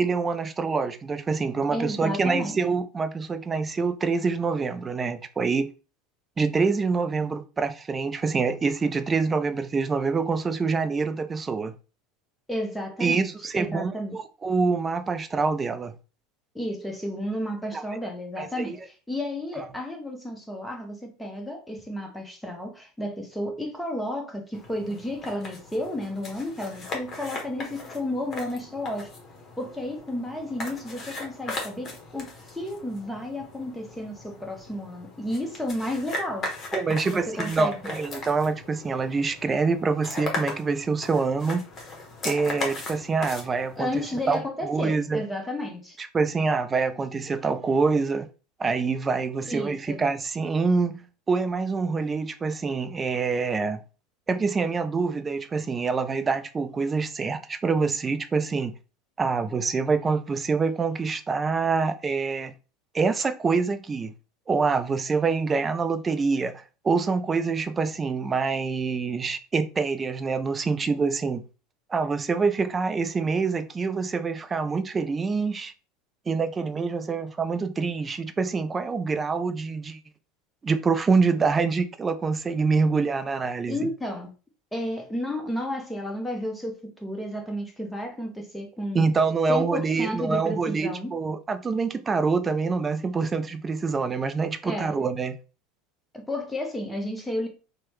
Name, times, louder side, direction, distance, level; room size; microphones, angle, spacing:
voice 1, 0.0-5.7 6.4-11.7 13.0-15.9 17.7-17.8 18.4-18.8 19.6-19.7 36.7-41.7 42.2-45.2 46.0-48.3 48.6-53.8 54.3-58.7 59.2-62.5 62.9-64.1 64.5-71.4 71.9-75.7 76.3-80.0 80.6-83.9 88.9-95.4, right 4 dB, 25° right, 0.3 m, -26 dB
voice 2, 1.7-2.6 12.5-14.2 16.5-18.8 19.1-29.1 29.6-36.7 37.0-37.8 43.8-46.0 49.4-50.0 83.7-84.3 84.7-89.1 89.5-91.2 94.6-95.0 96.1-97.5, left 1 dB, 5° left, 0.9 m, -32 dB
sound 1, 24.5-44.4, left 3 dB, 35° left, 1.0 m, -38 dB
3.0 x 2.1 x 3.0 m
figure-of-eight pair, 75°, 0 cm